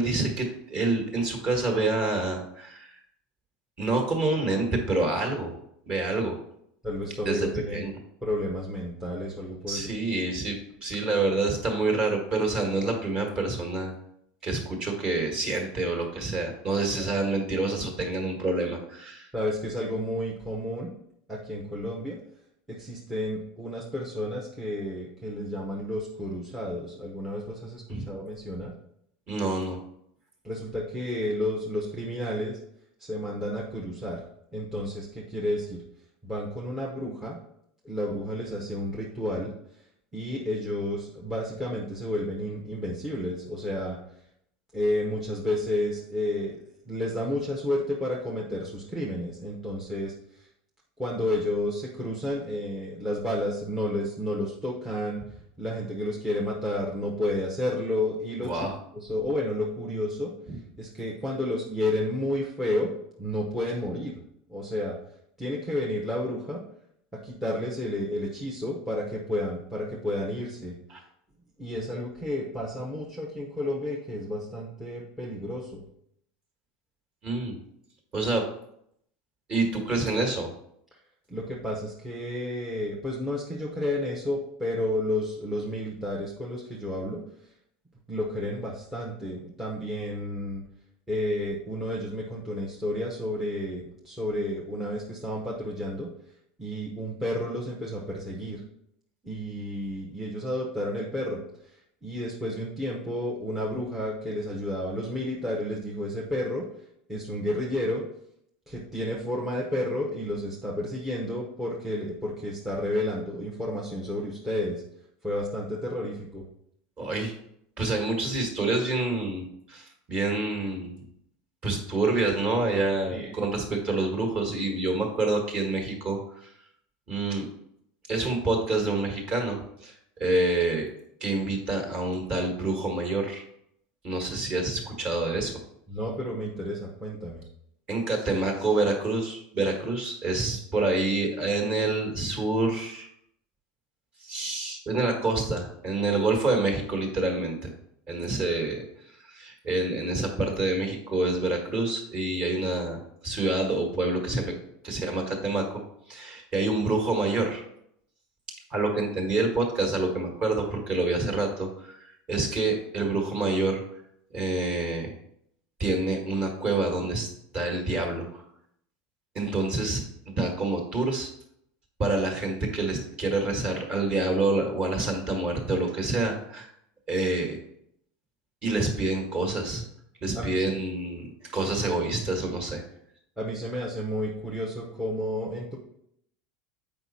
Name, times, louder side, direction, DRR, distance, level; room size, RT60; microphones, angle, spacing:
voice 1, 0.0-2.9 3.8-5.5 5.9-6.3 7.2-7.5 7.7-7.9 9.7-13.9 14.4-19.3 27.9-28.1 29.3-29.8 58.4-58.7 60.5-60.6 77.2-77.6 78.1-78.4 79.5-80.5 117.0-117.3 117.8-121.0 121.6-126.5 127.1-127.5 128.1-130.9 131.2-133.4 134.0-135.5 137.9-143.1 144.2-147.7 148.1-148.8 149.2-154.5 154.8-155.8 156.1-157.6 158.7-163.8 164.3-165.1 165.8-167.3 167.5-168.4 169.3-171.3 172.0-176.7 177.1-177.6 178.6-179.8 180.2-181.2 181.5-182.8, right 2 dB, 25° right, 2 dB, 1.6 m, -27 dB
voice 2, 6.8-7.8 8.2-9.9 17.0-17.1 19.3-20.9 21.3-22.2 22.7-28.7 30.4-32.6 33.0-34.2 34.5-35.8 36.2-37.4 37.8-39.5 40.1-44.0 44.7-46.6 46.9-50.1 51.0-55.2 55.6-60.3 60.8-62.9 63.2-64.1 64.5-65.0 65.4-66.6 67.2-70.7 71.6-75.8 81.3-87.2 88.1-90.6 91.1-96.1 96.6-98.6 99.2-101.4 102.0-106.6 107.1-108.0 108.7-114.8 115.2-116.4 123.1-123.4 135.9-137.4 180.3-180.7 183.4-185.8, left 1 dB, 5° right, -3 dB, 0.9 m, -31 dB
7.9 x 5.2 x 4.2 m, 0.72 s
supercardioid pair, 170°, 4 cm